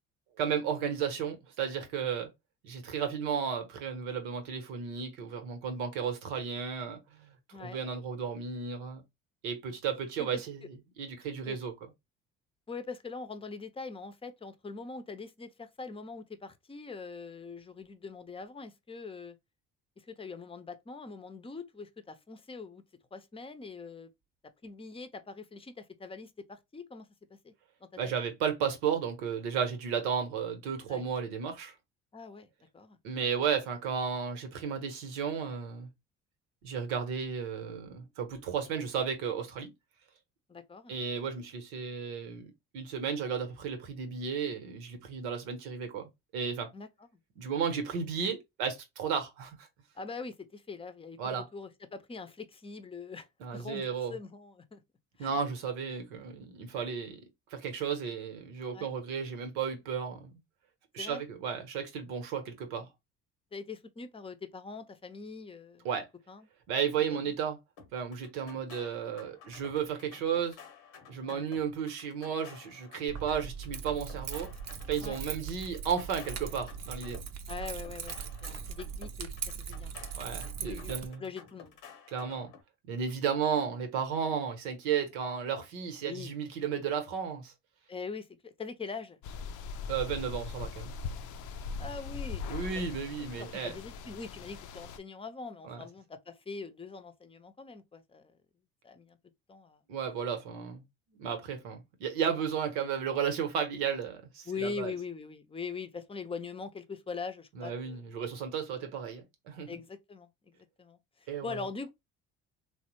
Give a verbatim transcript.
Quand même organisation, c'est-à-dire que j'ai très rapidement, heu, pris un nouvel abonnement téléphonique, ouvert mon compte bancaire australien, heu, trouvé Ouais. un endroit où dormir et petit à petit, on Oui, va parce que essayer de créer du oui. réseau, quoi. Ouais, parce que là, on rentre dans les détails, mais en fait, entre le moment où tu as décidé de faire ça et le moment où tu es parti, heu, j'aurais dû te demander avant, est-ce que, heu, est-ce que tu as eu un moment de battement, un moment de doute ou est-ce que tu as foncé au bout de ces trois semaines et heu, tu as pris le billet, tu as pas réfléchi, tu as fait ta valise, tu es parti? Comment ça s'est passé dans ta Bah, tête? j'avais pas le passeport donc heu, déjà j'ai dû l'attendre, heu, deux-trois Ouais. mois les démarches. Ah ouais, d'accord. Mais ouais, enfin quand j'ai pris ma décision, heu, j'ai regardé, heu, enfin au bout de trois semaines, je savais qu'Australie D'accord. et ouais, je me suis laissé une semaine, j'ai regardé à peu près le prix des billets et je l'ai pris dans la semaine qui arrivait, quoi et enfin, D'accord. du moment que j'ai pris le billet, bah, c'était trop tard. Ah bah oui, c'était fait là, il y avait plus de Voilà. retour. Si tu as pas pris un flexible, heu, À zéro. remboursement. Non, je savais qu'il me fallait faire quelque chose et j'ai aucun Ouais. regret, j'ai même pas eu peur. C'est Je savais vrai? que ouais, je savais que c'était le bon choix quelque part. Tu as été soutenu par, heu, tes parents, ta famille, heu, tes Ouais, copains? bah, ils voyaient mon état, enfin où j'étais en mode, heu, je veux faire quelque chose, je m'ennuie un peu chez moi, je je créais pas, je stimule pas mon cerveau. Enfin, ils ont Ouais. même dit: «Enfin» quelque part dans l'idée. Ouais, ouais, ouais, ouais, c'est clair. Un petit déclic et puis ça fait du bien. Ouais, Ça fait et du bien, bien, ça peut soulager tout le monde. clairement. Bien évidemment, les parents, ils s'inquiètent quand leur fils est à Oui. dix-huit mille kilomètres de la France. Et oui, c'est cl tu avais quel âge? Heu, vingt-neuf ans, ça va quand même. Ah oui, donc tu as Oui, mais oui, mais sortais pas eh des études. Oui, tu m'as dit que tu étais enseignant avant, mais enfin Ouais. bon, tu as pas fait, heu, deux ans d'enseignement quand même quoi, ça ça a mis un peu de temps à Ouais, voilà, enfin, mais après, enfin, il y a il y a besoin quand même, les relations familiales, heu, c'est la Oui, oui, base. oui, oui, oui, oui, oui, de toute façon l'éloignement, quel que soit l'âge, je crois Bah oui, que j'aurais soixante ans, ça aurait été pareil, hein. exactement, exactement. Et Bon voilà. alors du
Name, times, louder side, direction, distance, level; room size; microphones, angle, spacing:
voice 1, 0.4-2.3 2.6-7.3 7.6-9.0 9.4-11.7 28.0-31.7 33.0-35.9 36.6-39.7 40.9-46.7 47.4-49.7 51.2-51.5 53.4-54.1 55.2-57.2 57.5-60.3 60.9-62.9 65.8-66.1 66.7-67.6 67.9-70.6 71.1-74.5 74.9-77.2 80.2-81.3 82.1-82.5 82.9-87.5 89.9-90.9 92.5-93.8 95.6-95.8 99.9-100.8 101.1-104.9 107.5-109.7 111.3-111.6, right 7 dB, 85° right, 0.9 m, -34 dB
voice 2, 7.5-7.8 10.2-10.4 11.4-11.6 12.7-19.4 20.0-22.8 23.1-24.1 24.6-27.5 28.0-28.1 30.9-31.0 32.1-32.5 32.7-33.0 40.5-40.9 46.7-46.9 50.0-53.3 53.5-54.8 55.2-55.3 58.7-58.9 61.0-61.2 63.5-65.9 66.3-66.5 71.2-71.4 75.0-75.2 77.5-78.2 78.4-79.3 79.6-80.1 80.6-80.9 81.2-81.8 86.0-86.3 87.9-89.2 91.8-92.4 92.7-93.0 93.4-98.3 98.8-99.2 99.5-99.8 104.5-108.0 109.7-110.3 110.6-111.9, left 4 dB, 15° left, 0.6 m, -42 dB
Insomniac Drum Loop, 67.8-82.6, left 6 dB, 85° left, 0.9 m, -53 dB
Keys jangling, 73.1-81.1, right 7 dB, 50° right, 0.6 m, -40 dB
sound 1, 89.2-95.0, left 5 dB, 60° left, 0.5 m, -40 dB
3.2 x 2.1 x 3.0 m
supercardioid pair, 70°, 33 cm